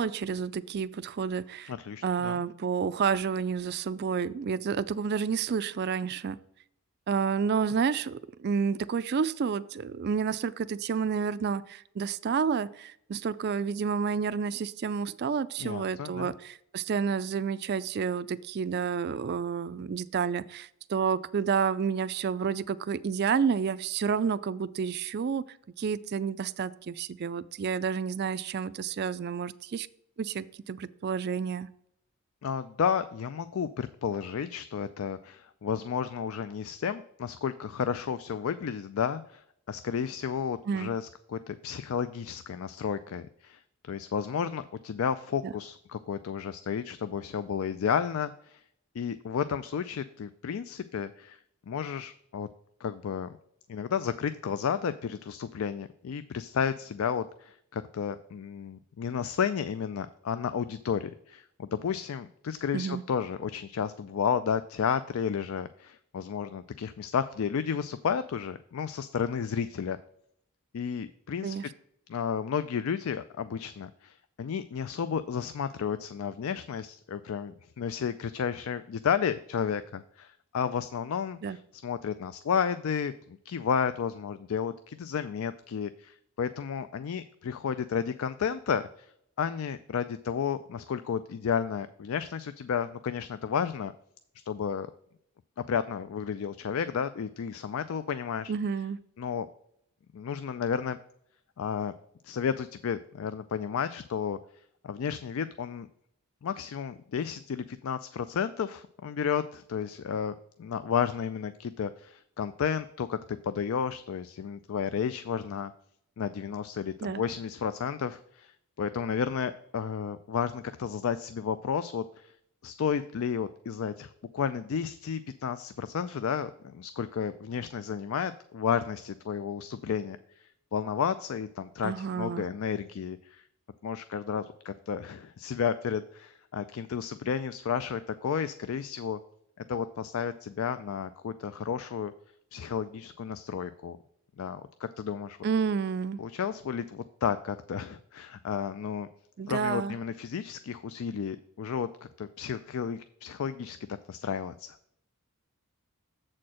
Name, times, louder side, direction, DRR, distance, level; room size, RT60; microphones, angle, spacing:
voice 1, 0.0-1.7 2.0-6.4 7.1-25.4 25.8-29.9 30.2-31.7 40.7-40.9 45.4-45.5 62.7-63.0 71.4-71.7 81.4-81.6 98.5-99.0 117.0-117.2 131.8-132.4 145.4-146.2 149.4-150.0, right 6 dB, 45° right, 15 dB, 0.3 m, -30 dB
voice 2, 1.7-2.4 15.6-16.3 32.4-48.6 48.9-51.4 51.7-52.5 52.8-53.4 53.7-70.0 70.7-71.5 72.1-89.1 89.4-93.9 94.5-94.9 95.7-98.5 99.2-99.5 100.1-101.0 101.6-101.9 102.2-104.4 104.8-105.9 106.4-115.7 116.2-118.5 118.8-122.3 122.6-133.4 133.8-139.2 139.7-142.1 142.5-144.0 144.4-145.4 146.2-149.1 149.5-151.9 152.2-153.8 154.1-154.8, left 7 dB, 65° left, 12 dB, 0.4 m, -32 dB
7.5 x 4.3 x 6.2 m, 0.71 s
head